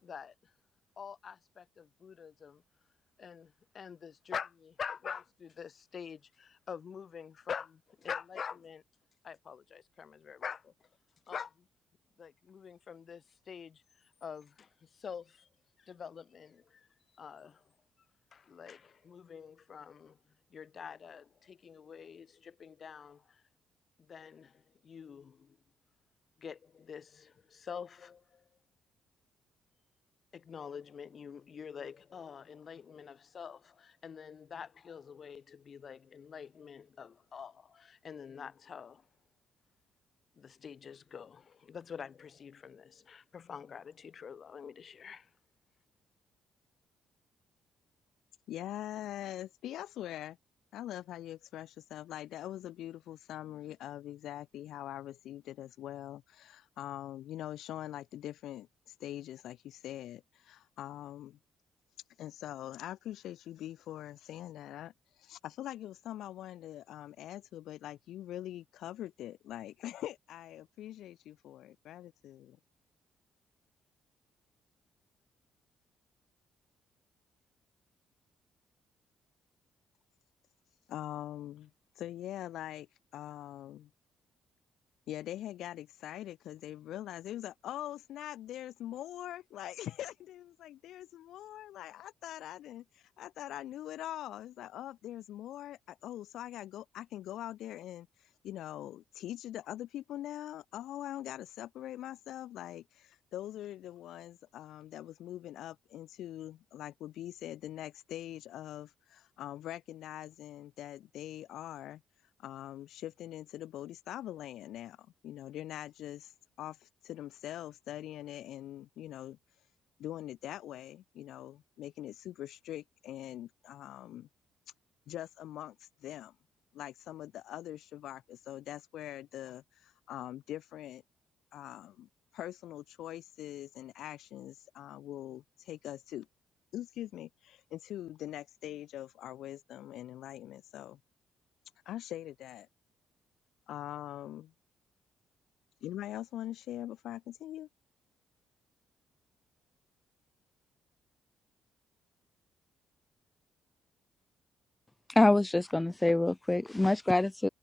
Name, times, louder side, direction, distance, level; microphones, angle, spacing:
voice 1, 0.0-0.5 1.0-2.6 3.2-8.8 9.2-10.9 11.3-11.7 12.2-15.5 15.8-16.9 17.1-17.7 18.3-20.2 20.5-23.4 24.0-25.6 26.4-28.4 30.3-39.1 40.3-45.3, left 7 dB, 50° left, 6.2 m, -46 dB
voice 2, 48.5-50.4 50.7-61.4 62.2-72.6 80.9-81.7 81.9-82.9 83.1-83.9 85.1-112.0 112.4-119.4 120.0-124.3 125.1-126.3 126.7-131.0 131.5-136.3 136.7-141.0 141.8-142.7 143.7-144.5 145.8-147.7, left 13 dB, 80° left, 1.2 m, -43 dB
voice 3, 155.1-157.5, left 2 dB, 15° left, 0.4 m, -26 dB
cardioid pair, 90°, 0 cm